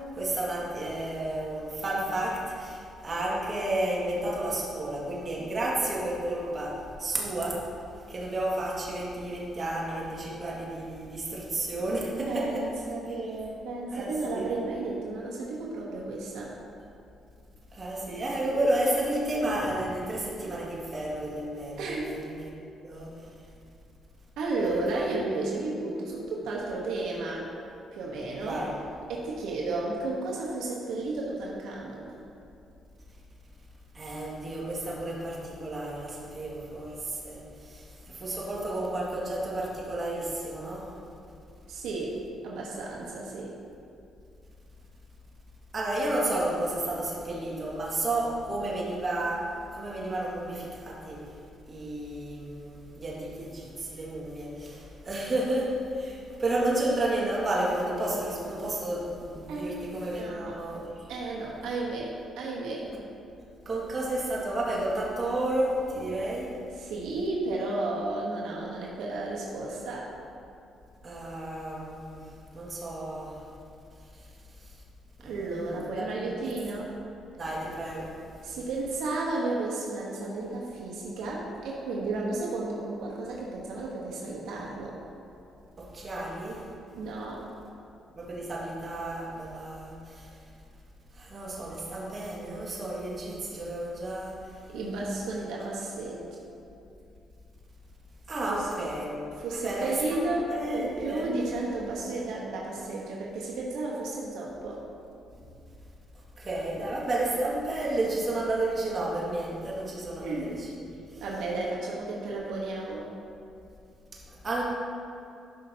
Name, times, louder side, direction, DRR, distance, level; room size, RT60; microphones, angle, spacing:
voice 1, 0.1-7.7 8.1-12.7 13.9-14.5 17.7-22.5 22.8-23.1 24.6-25.1 28.4-28.7 33.9-40.9 45.7-51.2 51.7-61.1 63.7-66.5 71.0-73.4 74.2-74.3 75.2-75.9 76.2-76.5 77.4-78.2 85.8-86.7 88.2-90.3 91.1-94.7 98.3-99.1 99.6-100.2 100.5-101.3 106.4-110.7 111.1-111.2 114.1-114.6, right 1 dB, 35° right, -4 dB, 1.9 m, -32 dB
voice 2, 12.3-16.5 21.8-22.1 24.4-27.5 27.9-28.6 29.1-32.1 41.7-42.2 42.4-43.5 59.5-59.7 60.2-60.6 61.1-62.9 66.7-70.1 75.2-76.9 78.4-85.0 87.0-87.5 94.7-96.6 98.5-98.7 99.4-104.8 110.2-110.6 111.2-113.1, right 2 dB, 85° right, -3 dB, 1.1 m, -33 dB
12.5 x 5.5 x 2.8 m, 2.5 s
cardioid pair, 90°, 0 cm